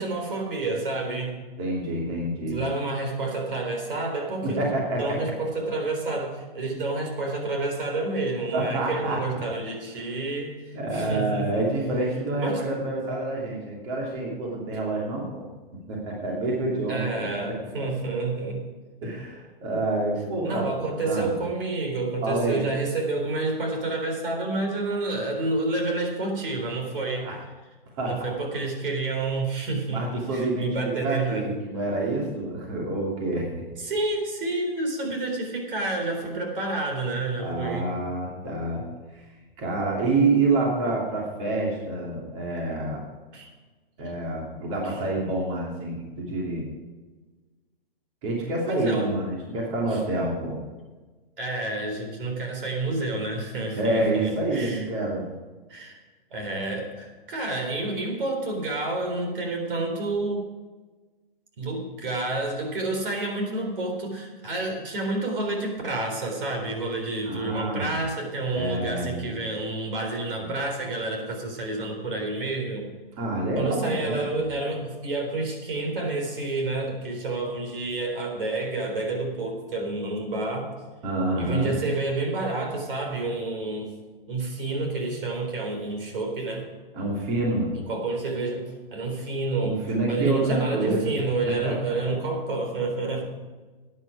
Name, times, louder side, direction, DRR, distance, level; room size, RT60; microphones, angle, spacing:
voice 1, 0.0-1.4 2.5-4.7 5.0-11.6 12.4-12.6 16.9-18.6 20.4-27.3 28.0-31.6 33.8-37.9 43.3-43.5 44.8-45.0 48.7-49.2 49.9-50.0 51.4-54.8 55.7-56.0 56.3-60.5 61.6-72.9 73.6-80.7 81.4-83.9 84.3-86.7 87.7-88.6 88.9-93.2, right 2 dB, 65° right, 2 dB, 4.0 m, -29 dB
voice 2, 1.6-2.6 4.4-5.3 8.5-9.2 10.0-10.1 10.7-15.4 15.9-17.3 19.0-20.8 21.1-21.3 22.2-22.6 27.0-27.4 28.0-28.3 29.9-33.5 37.4-38.8 39.1-39.2 39.6-43.0 44.0-46.7 48.2-50.6 53.7-55.2 67.2-67.9 68.5-69.2 70.4-70.5 73.2-74.4 81.0-81.7 86.9-87.7 89.6-91.1 91.6-91.7 92.0-92.1, right 2 dB, 30° right, -3 dB, 2.9 m, -27 dB
14.0 x 9.7 x 4.8 m, 1.3 s
hypercardioid pair, 160°, 29 cm